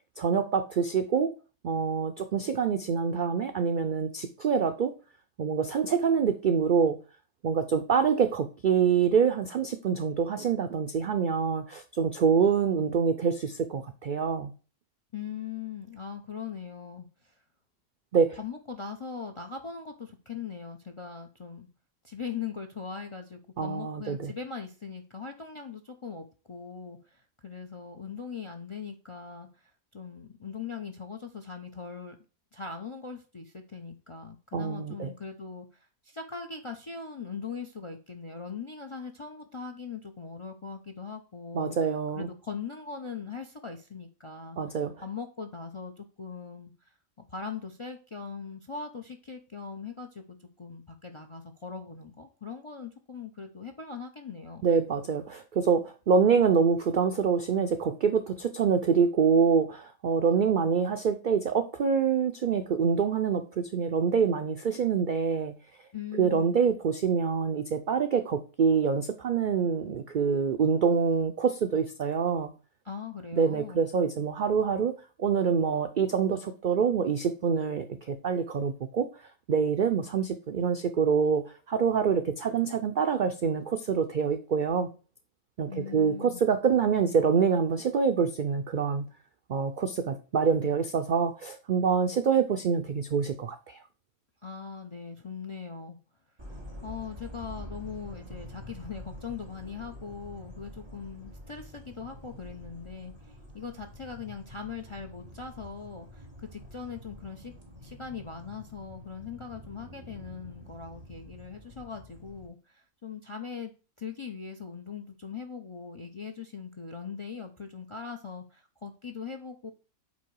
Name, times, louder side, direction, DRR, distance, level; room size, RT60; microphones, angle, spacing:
voice 1, 0.2-1.3 1.6-4.9 5.4-7.0 7.4-14.5 18.1-18.4 23.6-24.3 34.5-35.1 41.5-42.3 44.6-44.9 54.6-65.5 66.2-72.5 73.3-74.9 75.2-79.1 79.5-84.9 85.6-89.1 89.5-93.8, right 6 dB, 90° right, 8 dB, 0.4 m, -26 dB
voice 2, 15.1-17.3 18.4-21.7 22.0-32.2 32.5-41.8 42.1-44.6 45.0-46.9 47.3-54.7 65.9-66.6 72.8-73.8 85.7-86.4 94.4-96.0 96.8-107.5 107.8-113.7 114.0-119.7, left 6 dB, 45° left, 6 dB, 0.4 m, -40 dB
sound 1, 96.4-112.5, equal, 20° right, 1.8 m, -47 dB
8.3 x 2.8 x 4.6 m, 0.34 s
omnidirectional pair, 1.5 m